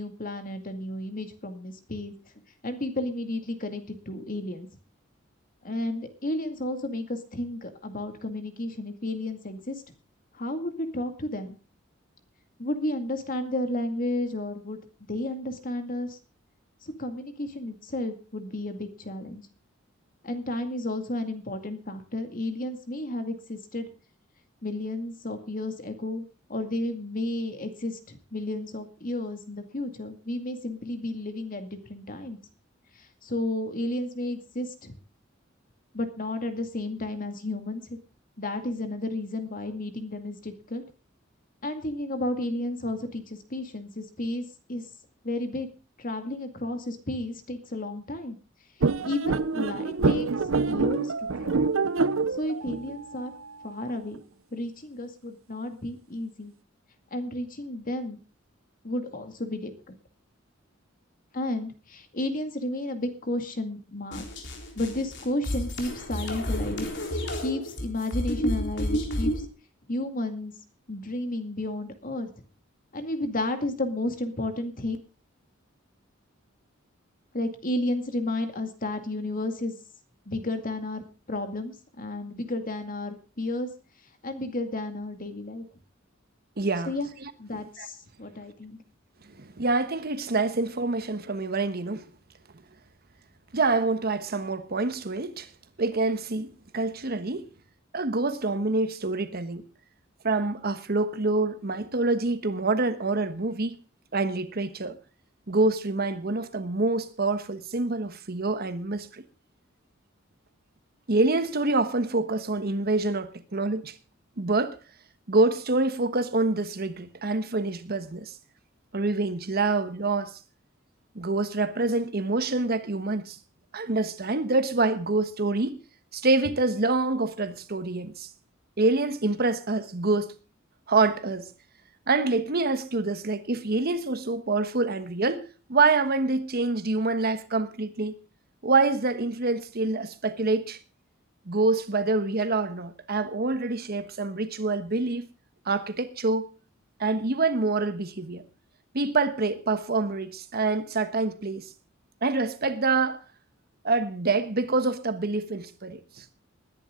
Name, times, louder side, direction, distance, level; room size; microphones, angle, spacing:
voice 1, 0.0-2.1 2.6-4.7 5.6-9.8 10.3-11.6 12.6-14.8 15.1-16.2 16.8-19.4 20.2-23.9 24.6-26.2 26.5-32.4 33.0-34.9 35.9-38.0 38.4-40.8 41.6-44.9 45.2-45.7 46.0-48.4 49.0-50.3 50.7-51.7 52.3-53.3 53.6-54.2 54.5-56.5 57.1-58.2 58.8-60.0 61.3-64.3 64.8-69.5 69.9-70.5 70.9-72.3 72.9-75.0 77.3-79.7 80.3-83.7 84.2-85.7 86.8-87.1 87.4-88.8, left 1 dB, 45° left, 2.2 m, -32 dB
sound 1, 48.8-53.9, right 4 dB, 90° right, 0.7 m, -27 dB
sound 2, 64.1-69.4, equal, 65° left, 3.8 m, -30 dB
voice 2, 86.6-86.9 87.8-87.9 89.4-92.1 93.5-95.5 95.8-97.5 97.9-99.7 100.2-103.7 104.1-105.0 105.5-109.2 111.1-113.9 114.4-114.8 115.3-118.3 118.9-120.3 121.1-123.4 123.7-125.8 126.1-128.3 128.8-130.3 130.9-131.5 132.1-138.2 138.6-140.8 141.5-145.3 145.7-146.5 147.0-148.4 148.9-151.7 152.2-153.2 153.8-156.2, right 3 dB, 50° right, 1.2 m, -26 dB
20.5 x 10.5 x 3.7 m
head